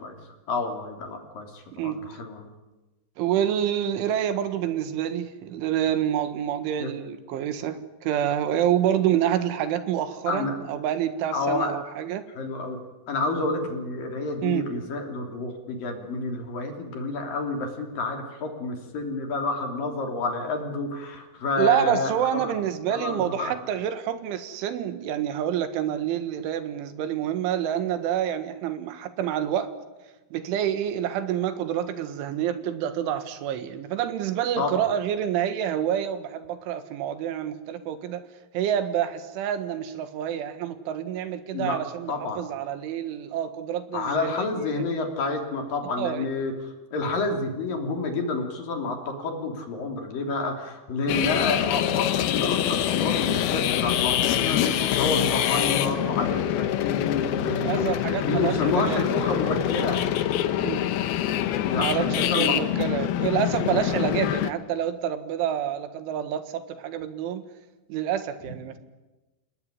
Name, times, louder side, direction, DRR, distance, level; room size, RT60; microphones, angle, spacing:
voice 1, 0.0-2.5 6.8-6.9 10.3-10.6 11.3-11.8 12.3-12.8 13.1-22.6 22.9-23.6 34.6-34.9 41.5-41.8 42.1-42.4 43.9-57.9 58.2-60.0 61.6-62.6, left 3 dB, 50° left, 4 dB, 4.6 m, -29 dB
voice 2, 3.2-12.2 14.4-14.7 21.6-29.7 30.3-38.2 38.5-44.8 46.0-46.3 57.5-59.3 60.6-60.8 61.7-67.4 67.9-68.8, right 10 dB, 85° right, 10 dB, 4.1 m, -28 dB
sound 1, 51.1-64.5, left 11 dB, 70° left, 2.6 m, -25 dB
28.0 x 19.0 x 9.9 m, 1.1 s
omnidirectional pair, 5.4 m